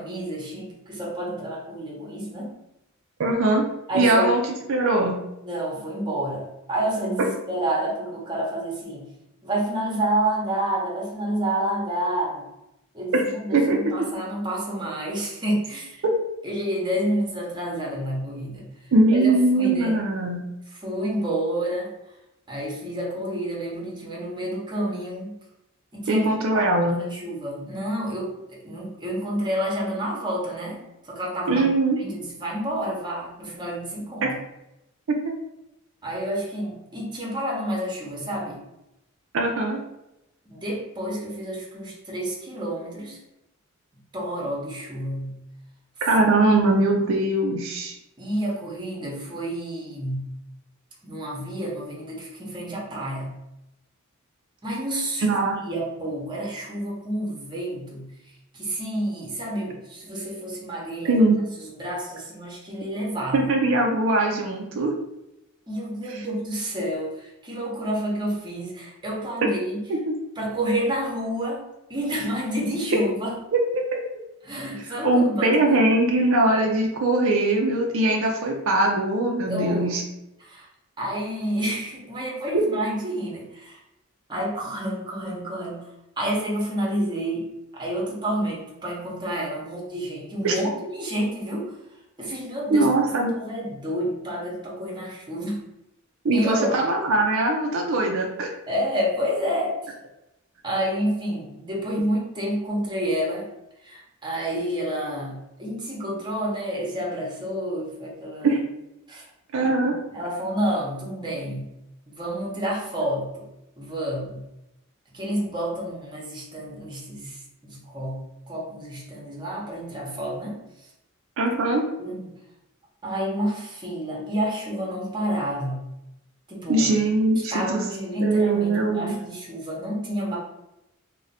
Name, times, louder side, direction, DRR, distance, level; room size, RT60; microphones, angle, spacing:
voice 1, 0.0-2.5 3.9-4.3 5.4-9.1 9.4-12.5 12.9-16.0 16.4-18.6 19.1-20.0 20.7-21.9 22.5-25.3 25.9-31.7 32.0-34.4 36.0-38.6 40.4-43.2 44.1-45.4 48.2-50.3 51.0-53.3 54.6-58.1 58.5-61.2 61.6-63.5 65.7-69.8 70.4-71.6 71.9-73.4 74.4-75.8 79.4-80.0 80.4-80.7 81.0-83.8 84.3-85.9 86.2-87.5 87.7-91.8 92.2-92.9 93.3-95.6 96.3-96.8 98.7-99.7 100.6-103.5 103.8-108.6 109.1-109.3 109.6-111.7 112.1-113.5 113.8-114.4 115.1-118.2 118.5-120.6 121.6-121.7 122.0-122.3 123.0-125.9 126.5-126.9 127.5-130.4, right 1 dB, 20° right, -3 dB, 0.9 m, -29 dB
voice 2, 3.2-3.6 3.9-4.4 4.7-5.2 13.1-13.2 13.5-13.8 18.9-20.4 26.1-27.0 31.5-32.0 34.2-34.3 35.1-35.3 39.3-39.8 46.1-47.9 55.2-55.6 61.0-61.4 63.3-64.9 73.5-74.0 75.0-80.0 90.4-90.5 92.7-93.3 96.2-98.5 108.4-108.6 109.5-110.0 121.4-121.8 126.7-127.8 128.2-129.1, right 2 dB, 65° right, 1 dB, 0.5 m, -21 dB
2.5 x 2.2 x 4.0 m, 0.90 s
head